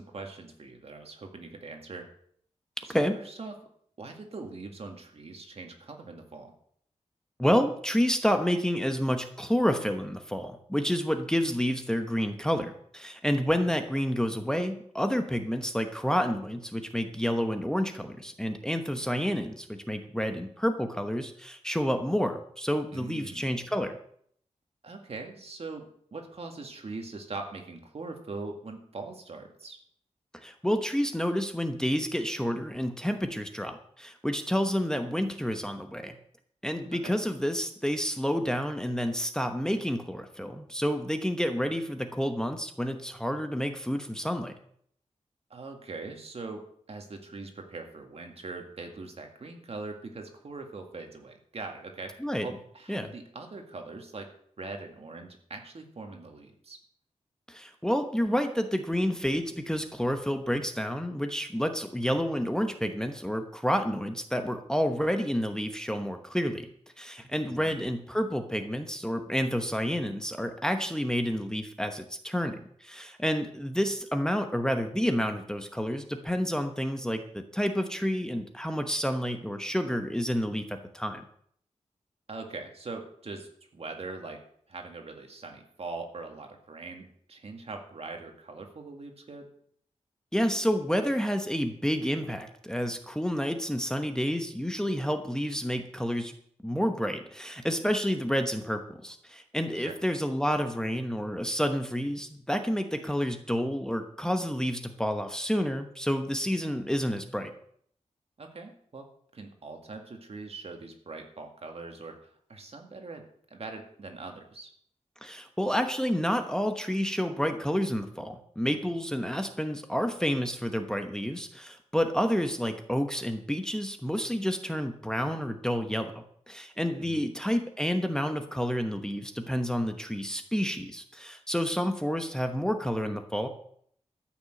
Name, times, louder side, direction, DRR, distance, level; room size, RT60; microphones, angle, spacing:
voice 1, 0.0-2.1 2.8-3.6 4.0-6.5 22.9-23.6 24.8-29.8 37.0-37.1 45.5-52.2 52.4-54.3 54.6-56.8 67.5-67.7 82.3-89.5 99.7-100.0 108.4-109.1 109.3-113.3 113.5-114.7 127.0-127.2, right 3 dB, 55° right, 3 dB, 2.1 m, -42 dB
voice 2, 7.4-24.0 30.4-36.2 36.6-44.5 52.2-52.5 52.9-53.1 57.5-66.7 67.0-81.2 90.3-96.3 96.6-107.5 115.2-133.5, equal, 5° left, 6 dB, 1.0 m, -29 dB
14.0 x 6.2 x 7.8 m, 0.64 s
wide cardioid pair, 130°, 12 cm